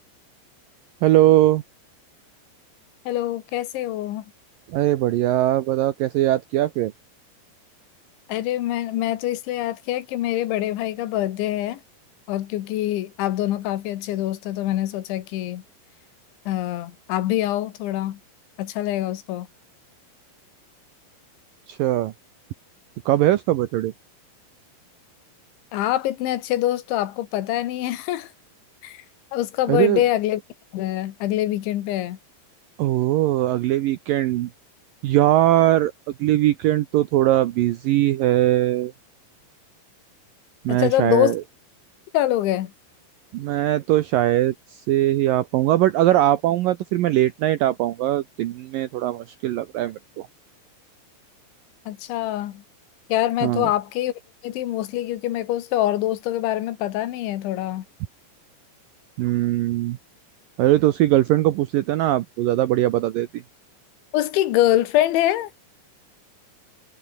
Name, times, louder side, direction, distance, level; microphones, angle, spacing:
voice 1, 1.0-1.6 4.7-6.9 21.7-22.1 23.1-23.9 29.7-30.0 32.8-34.5 35.0-38.9 40.6-41.4 43.3-50.3 53.4-53.7 59.2-60.0 60.6-63.4, right 14 dB, 80° right, 2.0 m, -20 dB
voice 2, 3.1-4.3 8.3-11.8 12.3-15.6 16.5-18.2 18.6-19.5 25.7-28.3 28.8-29.0 29.3-30.4 30.7-32.2 40.7-41.4 42.1-42.7 51.9-52.6 53.1-54.1 54.4-57.9 64.1-65.5, left 14 dB, 90° left, 3.9 m, -24 dB
omnidirectional pair, 5.2 m